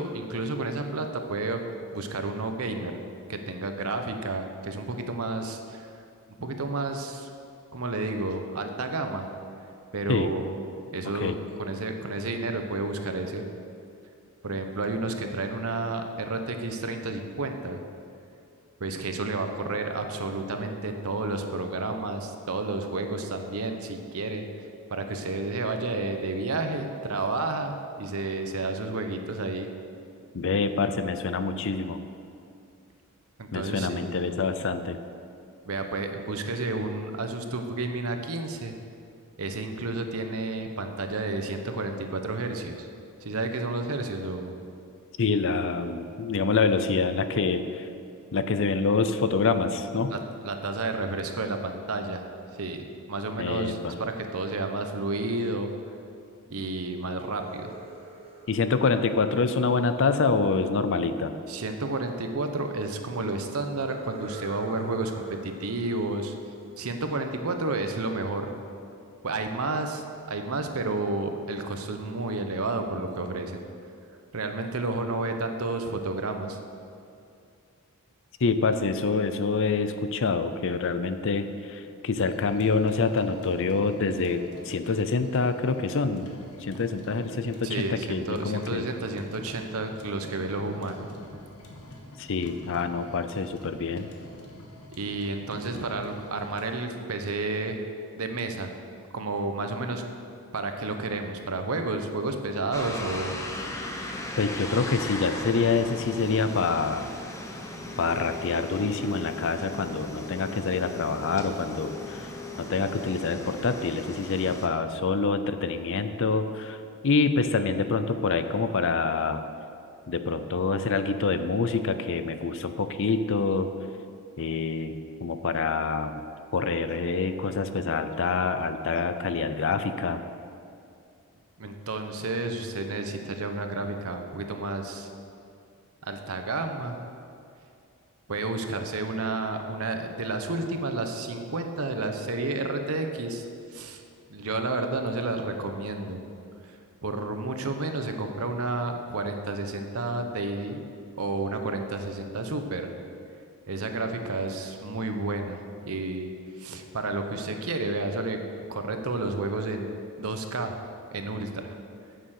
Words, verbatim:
incluso con esa plata puede buscar uno gamer que tenga gráfica, que es un poquito más, un poquito más, como le digo, alta gama, pero sí. eso okay. con, ese, con ese dinero puede buscar ese. Por ejemplo, hay unos que traen una R T X treinta cincuenta, pues que eso le va a correr absolutamente todos los programas, todos los juegos también, si quiere, para que usted se vaya de, de viaje, trabaja y se, se da sus jueguitos ahí. Ve, parce, me suena muchísimo. Entonces, me suena, sí. me interesa bastante. Vea, pues búsquese un Asus TUF Gaming A quince, ese incluso tiene pantalla de ciento cuarenta y cuatro hercios. ¿Sí sabe qué son los hercios? ¿O? Sí, la, digamos la velocidad, la que, la que se ven los fotogramas, ¿no? La, la tasa de refresco de la pantalla, sí, más o menos eh, es para que todo sea más fluido y más rápido. ¿Y ciento cuarenta y cuatro es una buena tasa o es normalita? ciento cuarenta y cuatro es como lo estándar cuando usted va a jugar juegos competitivos. ciento cuarenta y cuatro es lo mejor. Hay más, hay más, pero el costo es muy elevado por lo que ofrecen. Realmente el ojo no ve tantos fotogramas. Sí, parce, eso, eso he escuchado, que realmente quizá el cambio no sea tan notorio desde ciento sesenta, creo que son, ciento sesenta hercios, ciento ochenta. Sí, ciento sesenta, ciento ochenta los que ve el ojo humano. Sí, ah, no, parce, súper bien. Y entonces para armar el P C de mesa, como más o menos, ¿para qué lo queremos? ¿Para juegos? ¿Juegos pesados? O... Pues yo creo que sí, ya sería ese, sí sería para pa ratear durísimo en la casa cuando no tenga que salir a trabajar o cuando no tenga que utilizar el portátil. Ese sí sería para solo entretenimiento y pues también de pronto por ahí como para de pronto hacer algo de música que me gusta un poquito, eh, como para correr eh, cosas pues a alta, alta calidad gráfica. Entonces usted necesita ya una gráfica un poquito más alta gama. Puede buscarse una, una de las últimas, las cincuenta de la serie R T X. Yo la verdad no se las recomiendo. Por mucho menos se compra una cuarenta sesenta Ti o una cuarenta sesenta Super. Esa gráfica es muy buena y para lo que usted quiere, vea, eso le corre todos los juegos en dos K, en Ultra.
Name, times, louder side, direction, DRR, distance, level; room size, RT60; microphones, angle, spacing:
voice 1, 0.0-1.6 1.9-3.0 3.3-5.9 6.4-7.3 7.7-9.3 9.9-10.5 10.9-13.4 14.4-17.8 18.8-29.7 33.4-34.1 35.7-38.8 39.4-42.9 43.2-44.5 50.1-50.2 50.4-52.2 52.5-55.7 56.5-57.7 61.5-66.4 66.8-68.5 69.2-73.6 74.3-76.6 87.6-91.1 95.0-97.8 98.1-98.7 99.1-100.2 100.5-103.3 131.6-135.1 136.0-137.0 138.3-143.4 143.7-144.0 144.3-146.2 146.6-146.7 147.0-150.8 151.2-152.9 153.7-156.3 156.6-158.4 158.7-160.7 161.1-161.7, right 2 dB, 75° right, 6 dB, 0.9 m, -31 dB
voice 2, 30.3-32.0 33.5-35.0 45.2-47.9 48.3-50.1 53.4-54.0 58.5-61.3 78.4-86.3 86.6-88.8 92.2-94.1 104.4-107.1 108.0-112.3 112.6-116.8 117.0-119.4 120.1-123.7 124.4-126.2 126.5-130.2, left 4 dB, 60° left, 10 dB, 0.5 m, -26 dB
sound 1, 57.2-60.2 63.8-67.5, right 2 dB, 30° right, 1.1 m, -47 dB
sound 2, 82.2-96.7, equal, 85° left, 1.4 m, -47 dB
sound 3, 102.7-114.7, left 2 dB, 15° left, 0.8 m, -37 dB
9.2 x 6.7 x 6.5 m, 2.5 s
head